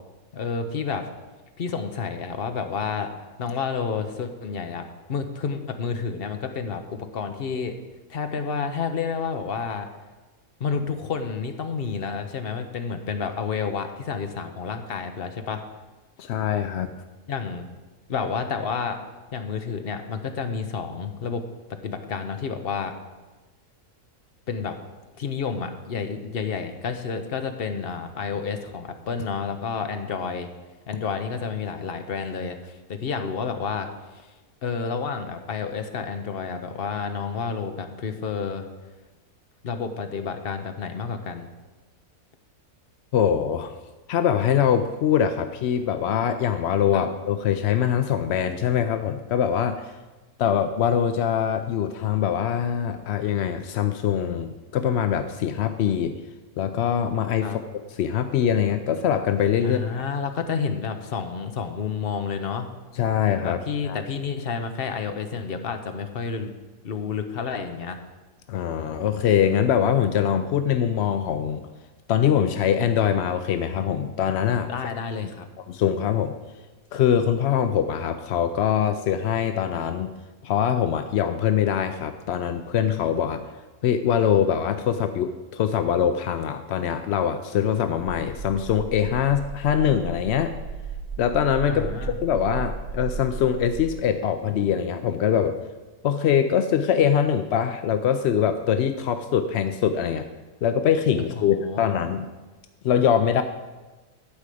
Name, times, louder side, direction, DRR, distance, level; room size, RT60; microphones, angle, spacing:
voice 1, 0.3-1.1 1.6-3.1 3.4-7.8 8.1-9.9 10.6-15.6 17.3-17.7 18.1-19.0 19.3-21.4 21.7-22.9 24.5-24.8 25.2-30.5 30.9-34.3 34.6-38.7 39.6-41.5 46.9-47.1 57.4-57.6 59.6-62.7 63.4-66.5 66.8-68.0 74.7-75.5 91.7-92.2 101.4-102.0, left 5 dB, 45° left, 7 dB, 0.9 m, -30 dB
voice 2, 16.2-16.9 43.1-43.7 44.1-49.9 50.4-56.1 56.6-57.5 58.0-60.0 62.9-64.0 68.5-71.7 72.1-74.7 75.7-76.4 76.9-80.1 80.4-83.5 83.8-90.5 91.2-91.9 92.2-95.6 96.0-100.3 100.6-102.3 102.8-103.4, left 8 dB, 70° left, 9 dB, 0.6 m, -23 dB
sound 1, 88.0-93.9, right 5 dB, 75° right, 1.4 m, -35 dB
11.5 x 4.9 x 8.3 m, 1.2 s
omnidirectional pair, 1.6 m